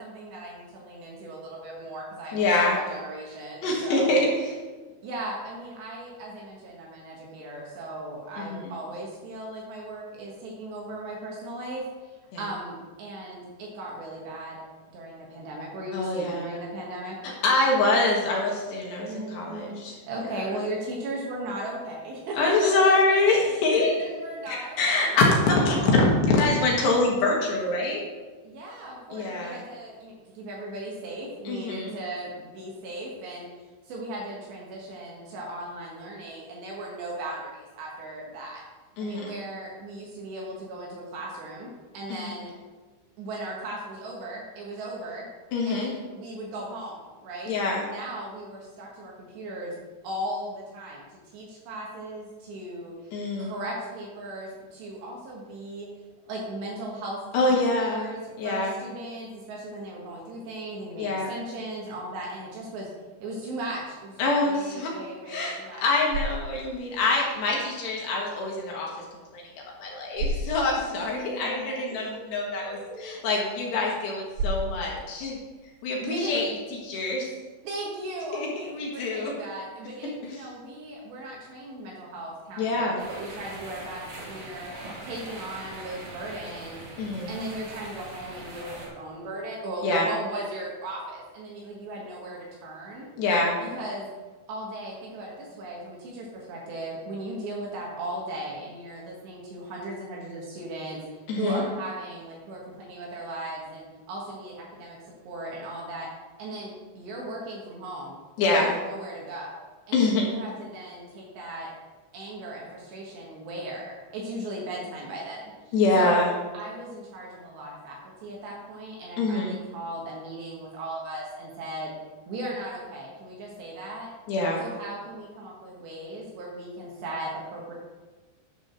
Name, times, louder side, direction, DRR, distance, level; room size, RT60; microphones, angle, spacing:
voice 1, 0.0-4.2 5.0-14.6 14.9-17.2 18.8-25.1 28.4-33.5 33.8-38.6 39.0-42.5 43.2-45.3 45.6-47.5 47.9-49.8 50.0-51.1 51.3-55.9 56.2-62.9 63.2-65.8 70.8-72.3 72.6-73.2 76.0-76.4 77.6-84.7 85.0-86.8 87.3-93.1 93.6-94.1 94.5-106.1 106.4-108.2 108.5-111.7 112.1-116.3 116.5-121.9 122.3-124.1 124.6-127.7, right 1 dB, 70° right, -3 dB, 3.4 m, -37 dB
voice 2, 2.3-2.7 3.6-4.2 8.4-8.6 15.9-16.6 17.4-19.9 22.4-24.0 24.5-28.0 29.1-29.6 31.5-31.9 39.0-39.3 42.1-42.3 45.5-45.9 47.5-47.8 53.1-53.5 57.3-58.1 58.4-58.7 61.0-61.3 64.2-64.9 65.3-65.5 65.8-68.9 69.3-69.4 69.8-75.4 75.8-77.3 78.3-79.3 82.6-83.0 87.0-87.3 89.8-90.1 93.2-93.6 101.3-101.6 108.4-108.7 109.9-110.3 115.7-116.3 119.2-119.6 124.3-124.6, left 2 dB, 70° left, -2 dB, 3.4 m, -25 dB
sound 1, 65.7-76.8, right 1 dB, 90° right, 1.5 m, -38 dB
sound 2, 83.0-88.9, right 2 dB, 55° right, 3.7 m, -42 dB
11.0 x 5.0 x 6.4 m, 1.3 s
omnidirectional pair, 5.6 m